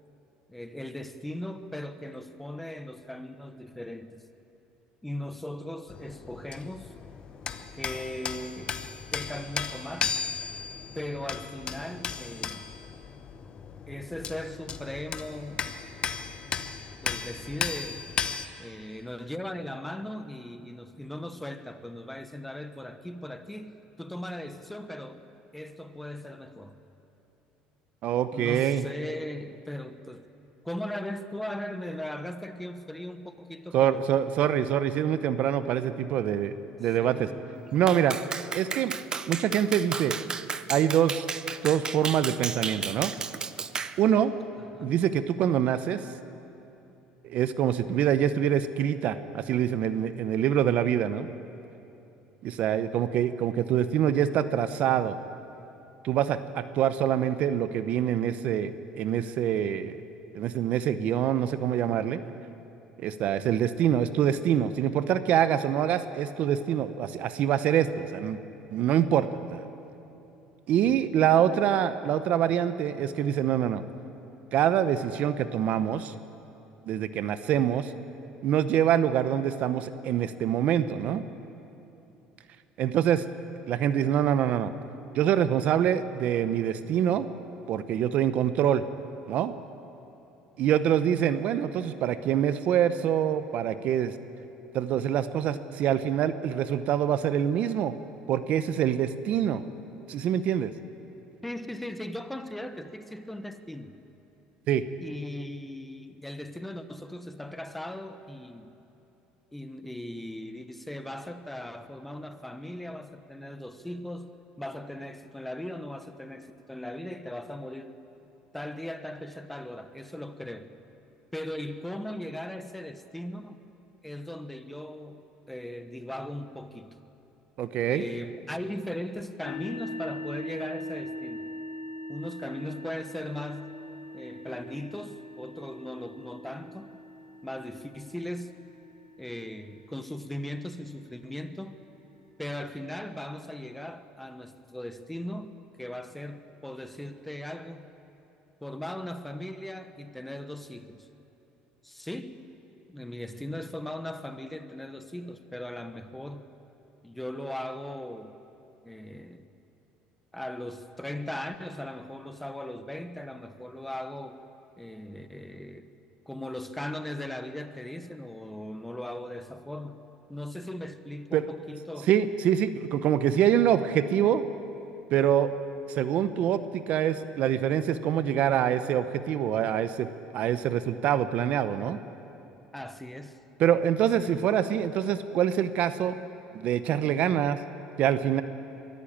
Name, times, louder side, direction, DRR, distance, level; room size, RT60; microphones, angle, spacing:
voice 1, 0.5-4.1 5.0-6.9 7.8-8.8 9.1-10.2 10.9-12.7 13.9-15.7 17.0-18.1 18.6-25.2 25.5-26.7 28.3-30.3 30.6-34.1 37.0-37.6 44.6-45.0 101.4-104.0 105.0-108.7 109.5-114.3 114.6-118.0 118.5-120.7 121.3-123.6 124.0-126.9 127.9-131.5 132.1-133.8 134.1-136.9 137.4-138.5 139.2-141.8 142.4-145.5 145.8-147.9 148.6-151.1 151.8-152.4 152.9-156.5 157.0-158.3 158.8-159.4 160.3-164.4 164.8-165.9 166.3-172.1 182.7-183.4 184.2-184.4, left 1 dB, 5° left, 9 dB, 1.0 m, -38 dB
sound 1, 5.9-18.5, left 6 dB, 35° left, 1.0 m, -36 dB
voice 2, 28.0-28.8 33.7-36.5 36.8-37.3 37.7-38.2 38.5-38.9 39.3-40.2 40.7-41.3 41.6-43.1 44.0-44.3 44.8-46.0 47.2-51.3 52.4-55.2 56.0-60.0 60.3-62.2 63.0-68.4 68.7-69.6 70.7-73.8 74.5-76.1 76.9-77.9 78.4-81.2 82.8-83.2 83.7-84.7 85.1-87.3 87.7-88.8 89.3-89.5 90.6-94.1 94.7-97.9 98.3-99.6 100.1-100.7 104.7-104.8 127.6-128.0 171.3-171.5 172.1-174.4 175.1-175.5 175.9-180.1 180.3-182.0 183.6-186.2 186.5-187.6 188.0-188.4, right 10 dB, 55° right, 12 dB, 0.8 m, -25 dB
Clapping, 37.9-44.0, right 5 dB, 25° right, 0.7 m, -33 dB
sound 2, 129.4-140.9, left 1 dB, 90° left, 2.6 m, -41 dB
22.5 x 14.0 x 8.7 m, 2.9 s
cardioid pair, 125°, 3 cm